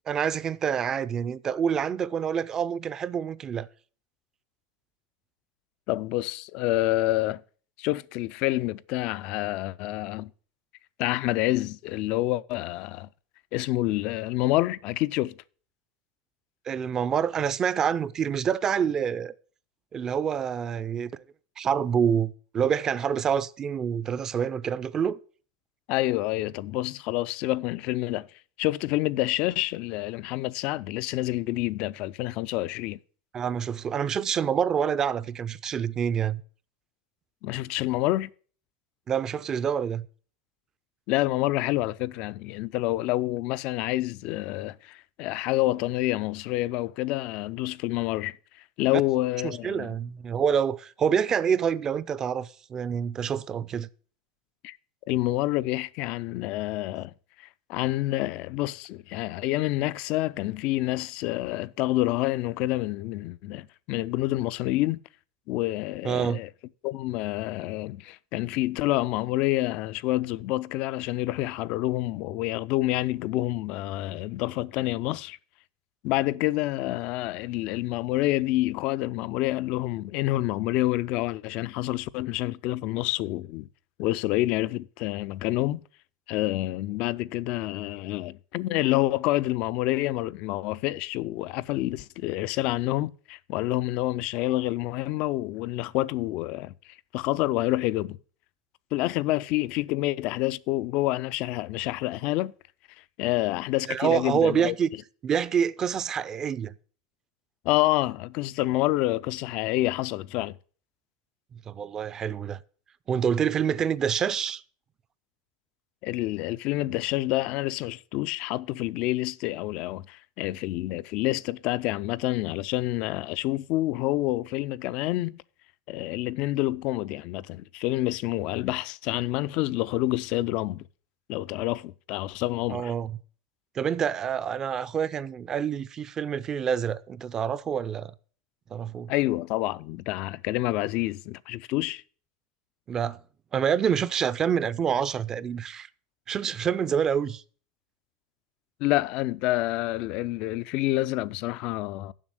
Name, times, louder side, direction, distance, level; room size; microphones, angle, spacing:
voice 1, 0.1-3.7 16.7-19.3 19.9-21.1 21.6-25.2 33.3-36.4 39.1-40.1 48.9-49.0 49.4-53.9 66.0-66.4 103.9-104.9 105.2-106.7 111.7-112.6 113.1-114.6 132.7-133.1 133.8-138.1 138.7-139.1 142.9-143.2 143.5-145.9 146.3-147.4, right 7 dB, 25° right, 0.4 m, -27 dB
voice 2, 5.9-7.4 7.8-10.3 11.0-13.1 13.5-15.3 25.9-28.3 28.6-33.0 37.4-38.3 41.1-48.4 48.8-49.9 54.6-54.8 55.1-57.1 57.7-65.0 65.5-66.5 66.8-75.4 76.0-83.7 84.0-85.8 86.3-96.7 97.1-98.2 98.9-102.5 103.2-104.7 107.6-110.6 116.0-125.4 125.9-130.8 131.3-132.9 139.1-142.0 148.8-152.1, left 17 dB, 55° left, 0.4 m, -28 dB
7.4 x 6.1 x 7.7 m
supercardioid pair, 130°, 2 cm